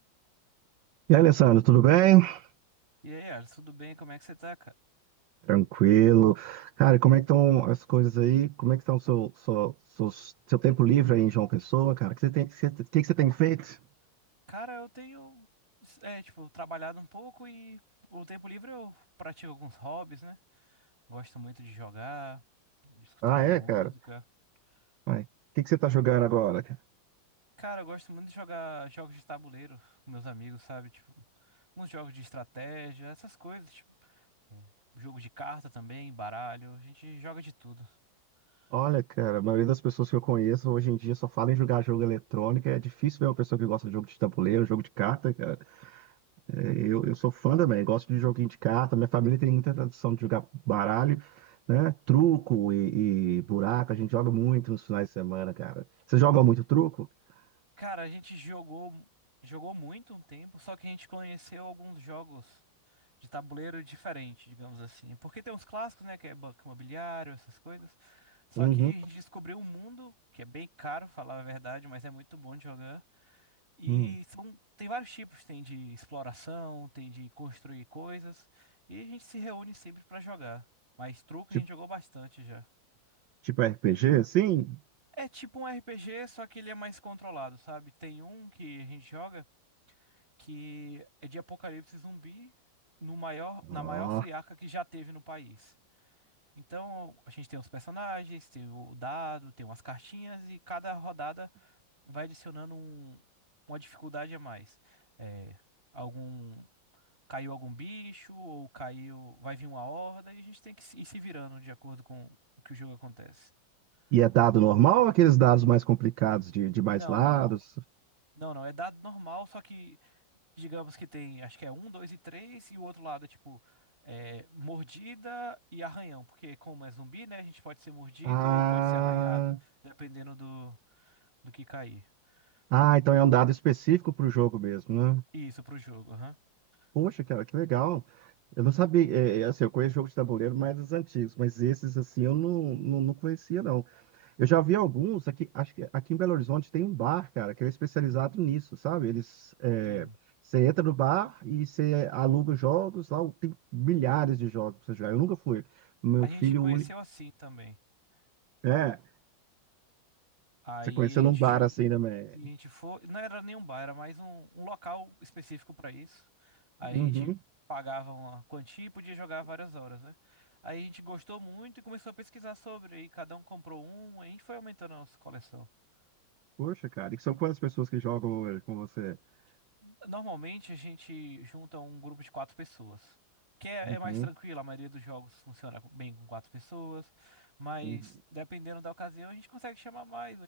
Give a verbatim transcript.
E aí, Alessandro, tudo bem? E aí, Alisson, tudo bem? Como é que você tá, cara? Tranquilo. Cara, e como é que estão as coisas aí? Como é que estão o seu, seu, seus- seu tempo livre aí em João Pessoa, cara? O que você tem, que você- que que você tem feito? Cara, eu tenho, é, tipo, trabalhado um pouco e o tempo livre eu pratico alguns hobbies, né? Gosto muito de jogar, de escutar Ah, uma é, cara? música. Ai, o que que você tá jogando agora, cara? Cara, eu gosto muito de jogar jogos de tabuleiro com meus amigos, sabe? Tipo, uns jogos de estratégia, essas coisas, tipo, jogo de carta também, baralho, a gente joga de tudo. Olha, cara, a maioria das pessoas que eu conheço hoje em dia só falam em jogar jogo eletrônico. É difícil ver uma pessoa que gosta de jogo de tabuleiro, jogo de carta, cara. É, eu, eu sou fã também, gosto de joguinho de carta. Minha família tem muita tradição de jogar baralho, né? Truco e, e buraco. A gente joga muito nos finais de semana, cara. Você joga muito truco? Cara, a gente jogou, jogou muito um tempo, só que a gente conheceu alguns jogos de tabuleiro diferente, digamos assim. Porque tem uns clássicos, né, que é banco imobiliário, essas coisas. Só que a Uhum. gente descobriu um mundo que é bem caro, falar a verdade, mas é muito bom de jogar. Hum. E são, tem vários tipos, tem de exploração, tem de construir coisas, e a gente se reúne sempre pra jogar. Mas truco a gente Tipo, jogou bastante já. tipo R P G, assim? É tipo um R P G, só que ele é mais controlado, sabe? Tem um que a gente joga que é de apocalipse zumbi no maior, na maior Ó, friaca que já teve no país. Então a gente tem os personagens, tem o dado, tem umas cartinhas e cada rodada vai adicionando um- uma dificuldade a mais. É, algum caiu algum bicho ou caiu, vai vir uma horda e a gente tem que ir se virando de acordo com o que o jogo acontece. e é dado normal ou aqueles dados mais complicados de, de mais Não, não, lados? não, não é dado normal, só que digamos que tem, acho que é um, dois e três e o outro lado é tipo é, mordida e arranhão, porque como é zumbi, né, a gente pode ser mordido ou pode ser arranhado, Ah, dependendo do, do que cair. ah, então é um dado específico para o jogo mesmo, né? Isso pro jogo, aham. Poxa, cara, que legal. Eu não sabia, é, é, assim, eu conheço jogos de tabuleiro mais dos antigos, mas esses, assim, eu não, não, não conhecia, não. Eu já vi alguns, aqui, acho que aqui em Belo Horizonte tem um bar, cara, que é especializado nisso, sabe? Eles, é, Sim. você entra no bar e você aluga jogos, lá tem milhares de jogos pra você jogar. Eu nunca fui. Meu A gente filho único, conheceu assim também. é, você Aí a conheceu num gente, bar assim também. a gente foi, não era nenhum bar, era mais um, um local específico pra isso. Aí a gente Uhum. pagava uma quantia e podia jogar várias horas, né? Aí a gente gostou muito e começou a pesquisar sobre, e cada um comprou um, e a gente foi aumentando a nossa coleção. Poxa, cara, e são quantas pessoas que jogam hoje com você? Normalmente a gente junta um grupo de quatro pessoas. Que é, é mais Uhum. tranquilo, a maioria dos jogos funciona bem com quatro pessoas. Mas Uhum. dependendo da ocasião a gente consegue chamar mais.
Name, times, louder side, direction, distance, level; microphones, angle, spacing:
voice 1, 1.1-2.5 5.5-13.8 23.2-23.9 25.1-25.3 25.6-26.8 38.7-46.1 46.5-57.1 68.6-68.9 73.9-74.1 83.4-84.8 93.7-94.3 114.1-117.6 128.2-129.6 132.7-135.2 136.9-138.3 138.6-143.8 144.4-150.1 150.4-155.6 156.0-156.9 158.6-159.0 161.0-162.3 166.9-167.4 176.6-179.2 183.9-184.3 187.8-188.0, right 14 dB, 70° right, 1.4 m, -26 dB
voice 2, 3.0-4.7 14.5-15.5 15.8-17.8 18.1-20.4 21.1-22.4 22.8-24.2 27.6-31.0 31.8-33.8 34.1-34.2 34.5-34.7 34.9-37.9 57.8-59.1 59.4-62.6 63.3-73.5 73.8-80.6 81.0-82.7 85.2-89.4 90.4-92.5 93.0-95.7 96.6-101.7 102.1-103.2 103.7-105.6 105.9-106.7 107.3-112.4 112.6-113.5 116.9-117.6 118.4-120.1 120.6-123.7 124.0-129.5 129.8-131.2 131.4-132.1 135.3-136.4 149.8-150.1 156.2-157.8 160.6-161.7 162.3-167.3 167.7-175.7 179.8-183.1 183.6-190.4, right 1 dB, 30° right, 7.1 m, -42 dB
omnidirectional pair, 2.1 m